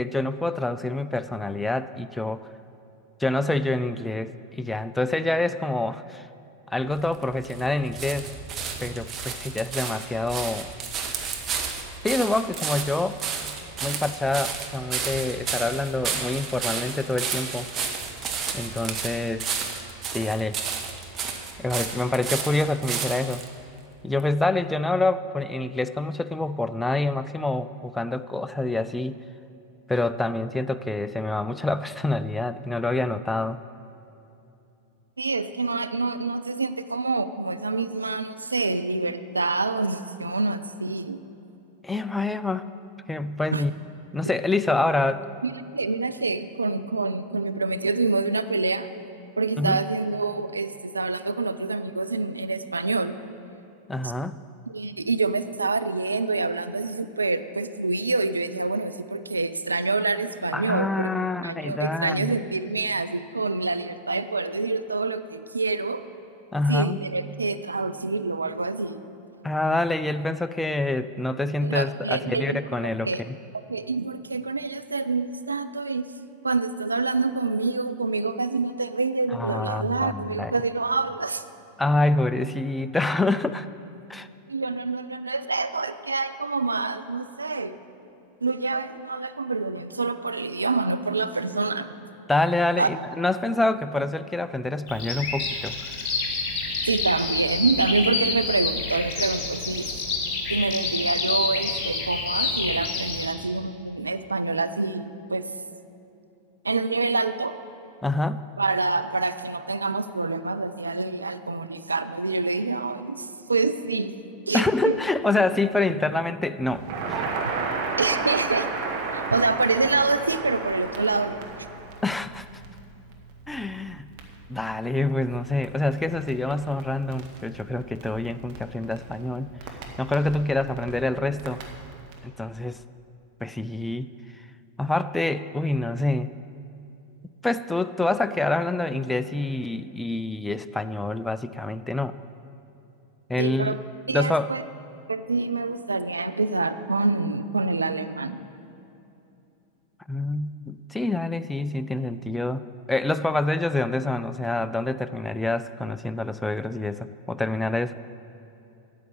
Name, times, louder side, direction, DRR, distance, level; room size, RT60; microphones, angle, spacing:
voice 1, 0.0-2.5 3.2-6.3 6.7-8.3 8.8-10.7 12.0-13.2 13.8-17.7 18.5-19.5 20.1-20.6 21.6-23.4 24.0-29.2 29.9-33.6 41.8-42.7 43.1-43.7 44.1-45.2 49.6-49.8 53.9-54.4 60.5-62.4 66.5-67.0 69.4-73.4 79.3-80.5 81.8-83.7 84.1-84.3 92.3-95.7 108.0-108.4 114.5-117.2 122.0-122.5 123.5-124.1 124.5-129.5 130.0-131.6 132.2-132.8 133.4-134.1 134.8-136.3 137.4-142.2 143.3-143.8 144.1-144.5 150.1-157.9, left 2 dB, 5° left, 13 dB, 0.3 m, -26 dB
sound 1, 6.9-23.5 24.2-24.3, right 6 dB, 30° right, 1.2 m, -32 dB
voice 2, 35.2-41.2 43.5-43.6 44.2-44.3 45.4-48.9 49.4-53.1 54.7-61.1 61.4-66.0 66.7-69.0 71.6-73.2 73.7-76.1 76.4-81.4 84.5-87.8 88.4-91.9 92.8-92.9 96.9-99.9 100.5-105.5 106.6-107.5 108.6-114.2 114.5-115.0 117.5-117.6 118.0-118.7 119.1-121.7 143.4-143.8 144.1-144.6 145.1-148.4, right 3 dB, 80° right, 11 dB, 0.4 m, -26 dB
Bird vocalization bird call bird song, 94.9-103.3, left 4 dB, 40° left, 1.8 m, -28 dB
Crackle, 116.7-132.2, right 4 dB, 45° right, 1.4 m, -34 dB
9.3 x 7.9 x 8.5 m, 2.8 s
figure-of-eight pair, 90°, 0 cm